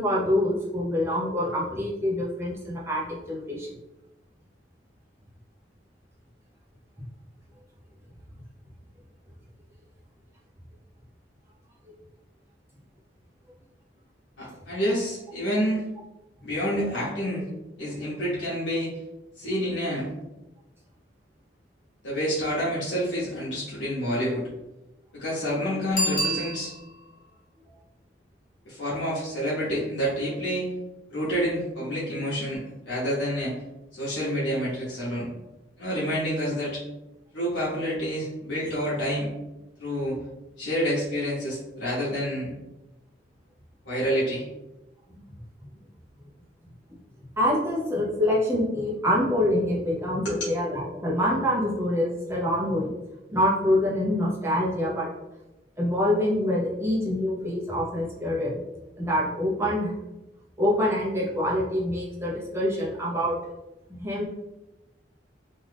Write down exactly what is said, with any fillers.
for those who belong to a completely different cinematic generation. Uh, and yes, even beyond acting, his imprint can be seen in a, the way stardom itself is understood in Bollywood. Because Salman Khan represents a form of celebrity that deeply rooted in public emotion rather than a social media metrics alone. You know, reminding us that true popularity is built over time through shared experiences rather than virality. As this reflection keeps unfolding, it becomes clear that Salman Khan's story is still ongoing, not frozen in nostalgia, but evolving with each new phase of his career. That open, open-ended quality makes the discussion about him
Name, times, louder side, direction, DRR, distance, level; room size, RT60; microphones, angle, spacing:
voice 1, 0.0-3.7 47.4-53.0 53.3-55.1 55.8-58.6 59.0-59.9 60.6-63.4 63.9-64.2, left 1 dB, 15° right, -5 dB, 0.8 m, -25 dB
voice 2, 14.4-15.8 16.4-17.4 17.8-18.9 19.4-20.1 22.0-24.4 25.1-26.7 28.7-30.7 31.1-33.5 33.9-35.3 35.8-36.8 37.3-39.3 39.8-40.2 40.6-42.5 43.8-44.4 50.2-50.5, equal, 75° left, -8 dB, 0.9 m, -28 dB
Bicycle bell, 25.9-27.1 32.5-32.6, right 1 dB, 45° left, 1.0 m, -28 dB
2.6 x 2.3 x 3.3 m, 0.97 s
head